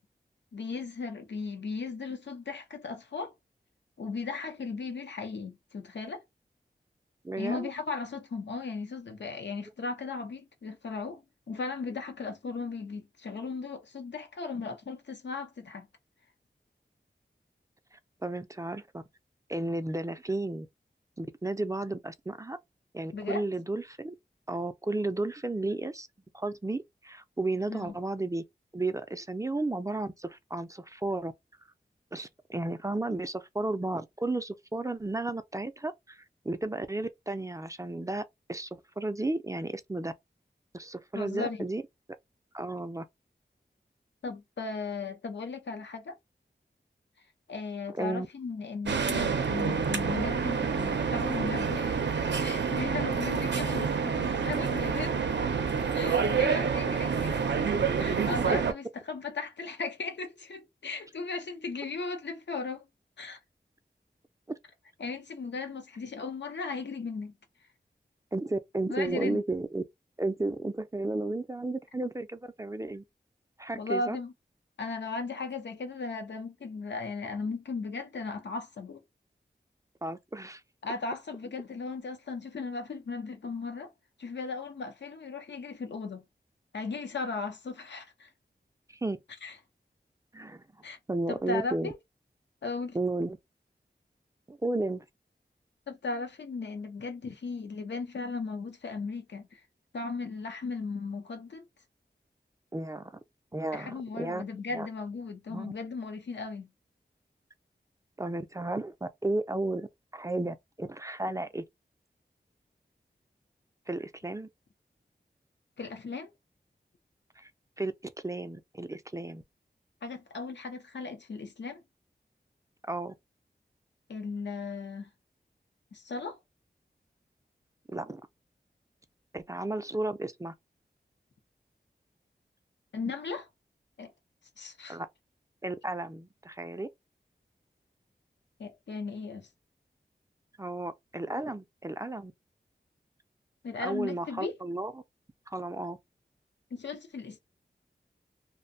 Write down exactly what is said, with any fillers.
بيظهر بي بيصدر صوت ضحكة أطفال، وبيضحك البيبي الحقيقي. انت متخيلة؟ يعني هما بجد؟ بيضحكوا على صوتهم، اه يعني صوت ب- يعني اختراع كده عبيط بيخترعوه، وفعلا بيضحك الأطفال. هما بي- بيشغلوا لهم دو- صوت ضحكة، ولما الأطفال بتسمعها بتضحك. طب انت عارفة ان الدلافين بتنادي بعض بأسمائها؟ يعني بجد؟ كل دولفين، اه كل دولفين ليه اسم خاص بيه، وبينادوا على مم. بعض بيه، وبيبقى اساميهم عبارة عن صف عن صفارة. بس يعني فاهمة، بيصفروا لبعض، كل صفارة النغمة بتاعتها بتبقى غير التانية، عشان ده الصفارة دي يعني اسم ده، الصفارة ده هزاري. دي. اه والله. طب آه، طب أقول لك على حاجة. آه أم، تعرفي إن إن إن إن النمر بيستخدم المركب بيركب المركب بيستخبى في البيت. اه بيقولوا بيستخبى تحت الحاجات تقومي عشان تجيبيه وتلفي وراه. يعني انت بمجرد ما صحيتيش أول مرة هيجري منك انت انت ويقعد بقول لك يرن. ايه، انت متخيلة لو انت عندك حاجة زي كده هتعملي ايه؟ والله حكي صح؟ العظيم، انا لو عندي حاجه زي كده ده, ده ممكن، يعني انا ممكن بجد انا اتعصب. خلاص. اتعصب بجد. اللي هو انت اصلا شوفي انا بقفل المنبه كم مره، شوفي بقى ده اول ما اقفله يروح يجري في الاوضه، هيجيلي صرع على الصبح. طب طب بقول لك تعرفي، ايه، اقول، قولي، قولي انت. طب تعرفي ان ان بجد في لبان فعلا موجود في امريكا، طعم اللحم المقدد. يا دي حاجه يا مقرفه، يا ده بجد يا موجود، هم بجد مقرفين قوي. طب انت عارفة ايه أول حاجة اتخلقت في الإسلام؟ في الافلام؟ في الإسلام، الإسلام. حاجه اول حاجه اتخلقت في الاسلام؟ اه. ال- الصلاه. لا، اتعمل صورة باسمها. النمله. لا، القلم، تخيلي. يعني ايه اصلا؟ هو القلم، القلم القلم أول ما نكتب خلق بيه؟ الله خلق اه انت قلتي في الاسم.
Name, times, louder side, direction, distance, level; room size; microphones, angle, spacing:
voice 1, 0.5-3.3 4.0-6.2 7.4-15.9 23.1-23.4 27.7-28.0 41.1-41.6 44.2-46.2 47.5-52.1 52.4-55.2 55.9-57.5 58.0-62.8 63.2-63.4 65.0-67.3 68.9-69.4 73.8-74.3 74.8-79.0 80.8-83.9 84.2-86.2 86.7-88.3 89.4-89.6 90.8-91.0 91.3-91.9 92.6-93.0 95.9-99.6 99.9-101.6 103.7-106.7 115.8-116.3 120.0-121.8 124.1-125.1 125.9-126.4 132.9-133.5 134.0-134.1 134.6-135.0 138.6-139.5 143.6-144.5 146.7-147.4, left 4 dB, 85° left, 0.6 m, -36 dB
voice 2, 7.2-7.7 17.9-19.0 19.5-20.7 21.2-22.6 22.9-24.1 24.5-26.1 26.3-28.4 28.7-31.3 32.1-38.2 38.5-40.1 40.7-41.8 42.5-43.1 47.9-48.3 68.3-69.8 70.2-73.0 73.6-74.2 80.0-80.6 88.9-89.2 90.3-90.6 91.1-91.9 92.9-93.4 94.5-95.0 102.7-103.1 103.5-104.4 104.7-104.9 105.5-105.7 108.2-109.9 110.1-111.6 113.9-114.5 117.4-117.5 117.8-117.9 118.2-119.4 122.9-123.1 127.9-128.2 129.3-130.5 134.9-135.1 135.6-136.9 140.6-142.3 143.8-144.9 145.5-146.0, right 2 dB, 20° right, 0.3 m, -33 dB
sound 1, 48.9-58.7, right 6 dB, 80° right, 0.5 m, -28 dB
2.5 x 2.1 x 2.6 m
wide cardioid pair, 75°, 18 cm